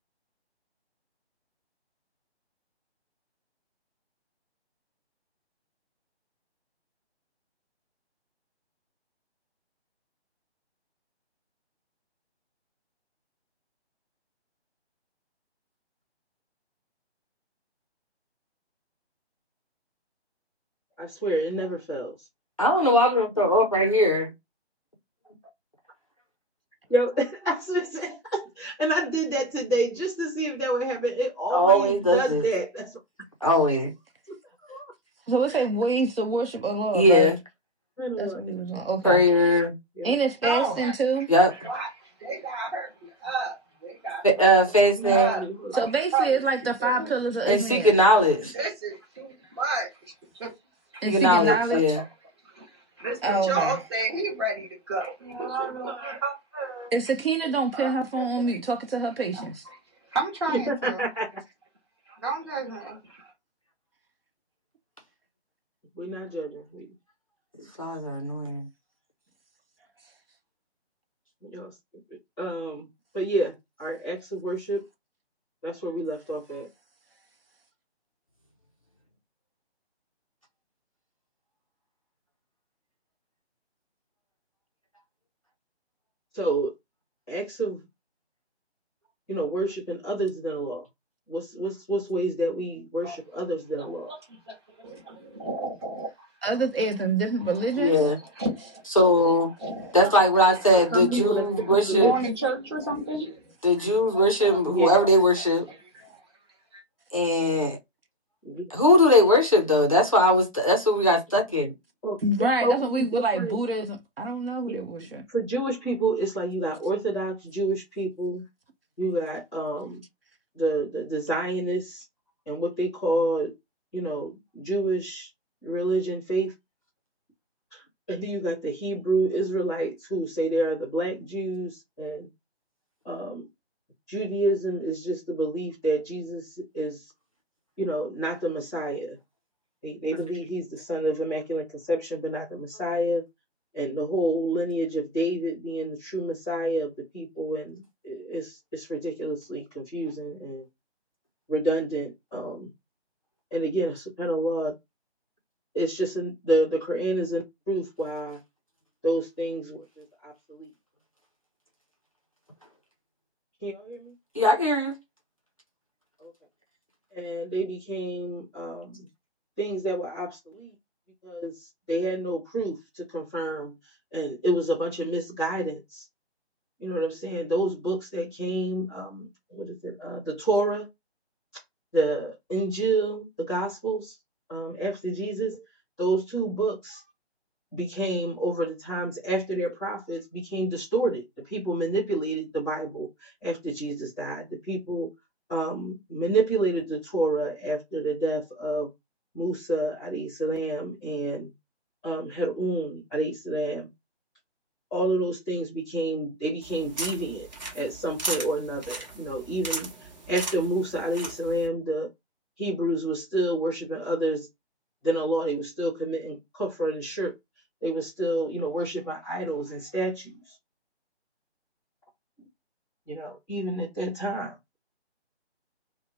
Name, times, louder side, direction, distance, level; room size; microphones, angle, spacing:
voice 1, 21.0-22.1 26.9-33.0 34.3-34.4 34.7-34.9 35.5-35.6 38.0-38.6 40.0-40.1 44.9-45.7 60.5-61.3 65.9-66.9 71.4-71.7 72.4-72.9 73.1-74.9 75.6-76.7 86.3-86.7 87.3-87.8 89.3-90.8 91.3-94.1 100.9-102.3 104.6-105.0 108.4-108.7 112.0-113.6 114.6-118.4 119.0-120.0 120.5-122.0 122.5-123.5 123.9-125.3 125.6-126.5 127.7-132.3 133.0-133.5 134.1-137.0 137.8-139.2 139.8-143.2 143.7-150.7 151.5-152.7 153.5-154.7 155.7-157.4 157.7-158.4 159.0-160.7 163.6-164.1 166.2-166.3 167.1-169.1 169.6-170.7 171.2-173.7 174.1-176.0 176.8-180.9 181.9-184.1 184.5-185.6 186.0-187.0 187.7-195.1 195.5-198.9 199.3-201.5 202.0-203.9 204.9-207.5 207.7-209.9 210.3-212.1 212.6-214.5 215.0-217.4 217.8-220.4 223.1-224.5, right 1 dB, 5° left, 0.8 m, -29 dB
voice 2, 22.6-24.3 31.5-32.5 33.4-33.9 36.9-37.4 39.0-39.8 41.3-41.5 44.2-45.3 47.5-48.5 51.1-52.0 67.6-68.7 97.8-98.2 99.0-99.5 99.9-102.1 103.6-105.7 107.1-107.8 108.7-111.7 164.4-164.9, left 1 dB, 30° left, 0.5 m, -20 dB
voice 3, 35.3-37.3 38.2-39.2 40.0-41.3 45.7-47.9 51.0-51.8 53.2-53.8 56.9-59.6 96.4-98.1 112.2-115.2, right 3 dB, 60° right, 0.7 m, -26 dB
voice 4, 40.4-41.2 41.5-45.5 45.7-46.4 46.8-47.1 48.0-50.5 50.9-52.1 52.4-56.9 57.7-58.6 59.3-59.8 60.1-61.1 62.1-63.3 93.0-93.2 93.8-96.3 97.5-98.8 99.6-101.0 101.2-103.5 104.1-105.1 105.7-106.2 106.7-106.8, right 3 dB, 25° right, 1.2 m, -32 dB
sound 1, 206.6-211.7, right 3 dB, 40° right, 1.1 m, -36 dB
2.7 x 2.0 x 2.8 m
figure-of-eight pair, 155°, 33 cm